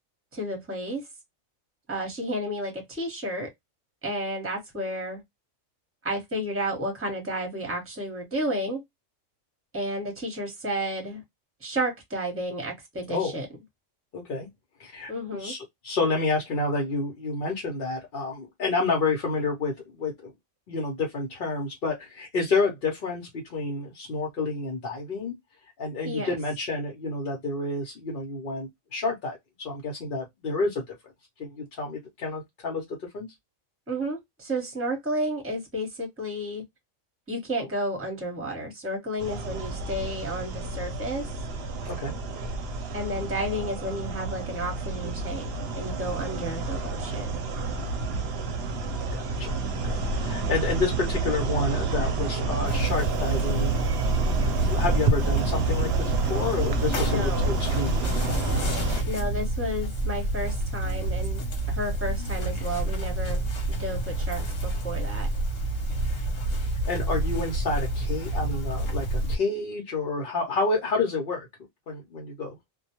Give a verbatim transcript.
to the place, uh, she handed me like a t-shirt, and that's where I figured out what kind of dive we actually were doing. And the teacher said shark diving expedition. Oh, okay. Mm-hmm. So, so let me ask you now that you you mentioned that, um, and I'm not very familiar with with you know different terms, but is there a difference between snorkeling and diving? And and you did Yes. mention you know that there is you know you went shark diving, so I'm guessing that there is a difference. Can you tell me the, can you tell us the difference? Mm-hmm. So snorkeling is basically you can't go underwater. Snorkeling is when you stay on the surface, Okay. and then diving is when you have like an oxygen tank and you go under the ocean. Gotcha. Okay. And and this particular one that was uh, shark diving. Have you ever done something like this before, or this was a bit too No, extreme? no, this was my first time and her first time as well. We never dove with sharks before that. And are you inside a cage? I mean, uh, like a cage, or how how it, how does it work when when you go?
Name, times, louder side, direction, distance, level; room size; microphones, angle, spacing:
voice 1, 0.3-1.0 1.9-3.5 4.0-5.2 6.0-8.8 9.7-11.2 11.6-13.5 15.1-15.5 26.0-26.4 33.9-36.6 37.3-41.2 42.9-45.5 45.8-47.3 57.0-57.6 59.1-61.4 61.7-65.3, equal, 10° right, 0.9 m, -32 dB
voice 2, 14.1-14.5 14.8-20.3 20.7-25.3 25.8-31.0 31.4-32.8 33.1-33.3 41.8-42.1 49.1-49.5 49.8-54.2 54.7-58.3 66.6-71.5 71.9-72.6, left 3 dB, 55° left, 0.8 m, -29 dB
sound 1, 39.2-59.0, right 3 dB, 60° right, 0.7 m, -29 dB
sound 2, 52.7-69.4, right 1 dB, 70° left, 1.1 m, -28 dB
2.2 x 2.2 x 2.8 m
omnidirectional pair, 1.3 m